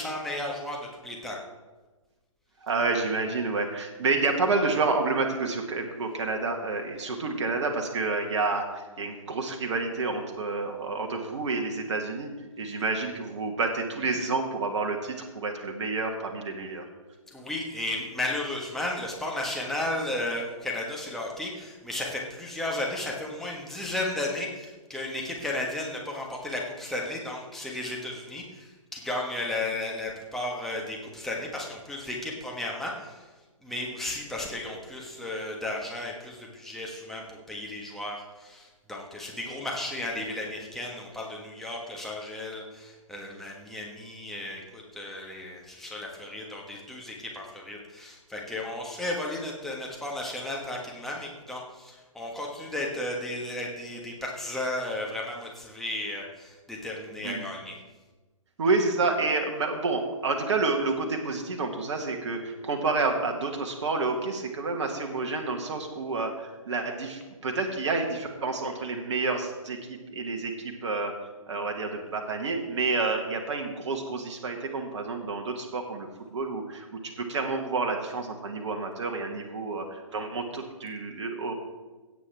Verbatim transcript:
cents meilleurs joueurs de tous les temps. Ah ouais, j'imagine, ouais. Mais il y a pas mal de joueurs emblématiques aussi au, au Canada, euh, et surtout le Canada, parce qu'il euh, y, y a une grosse rivalité entre, euh, entre vous et les États-Unis. Et j'imagine que vous vous battez tous les ans pour avoir le titre, pour être le meilleur parmi les meilleurs. Oui, et malheureusement, le sport national euh, au Canada, c'est le hockey, mais ça fait plusieurs années, ça fait au moins une dizaine d'années qu'une équipe canadienne n'a pas remporté la Coupe Stanley, donc c'est les États-Unis qui gagnent la, la, la plupart des Coupes Stanley parce qu'ils ont plus d'équipes premièrement, mais aussi parce qu'ils ont plus euh, d'argent et plus de budget souvent pour payer les joueurs. Donc c'est des gros marchés, hein, les villes américaines, on parle de New York, Los Angeles, euh, Miami, euh, écoute, euh, les, c'est ça, la Floride, on a des deux équipes en Floride. Fait qu'on se fait voler notre, notre sport national tranquillement, mais donc, on continue d'être euh, des, des, des partisans euh, vraiment motivés et euh, déterminés à gagner. Oui, c'est ça. Et bah, bon, en tout cas, le, le côté positif dans tout ça, c'est que comparé à, à d'autres sports, le hockey, c'est quand même assez homogène dans le sens où euh, la dif- peut-être qu'il y a une différence entre les meilleures équipes et les équipes, euh, on va dire, de bas panier, mais euh, il n'y a pas une grosse, grosse disparité comme par exemple dans d'autres sports comme le football où, où tu peux clairement voir la différence entre un niveau amateur et un niveau euh, dans le monde top du... Euh,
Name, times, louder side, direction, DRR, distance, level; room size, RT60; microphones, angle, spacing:
voice 1, 0.0-1.4 17.3-33.3 33.6-57.7, left 1 dB, ahead, -2 dB, 1.4 m, -34 dB
voice 2, 2.6-12.3 12.6-16.8 57.2-57.4 58.6-71.1 71.4-76.9 77.2-81.5, right 3 dB, 55° right, 3 dB, 1.5 m, -29 dB
17.0 x 7.6 x 3.5 m, 1.2 s
figure-of-eight pair, 135°, 18 cm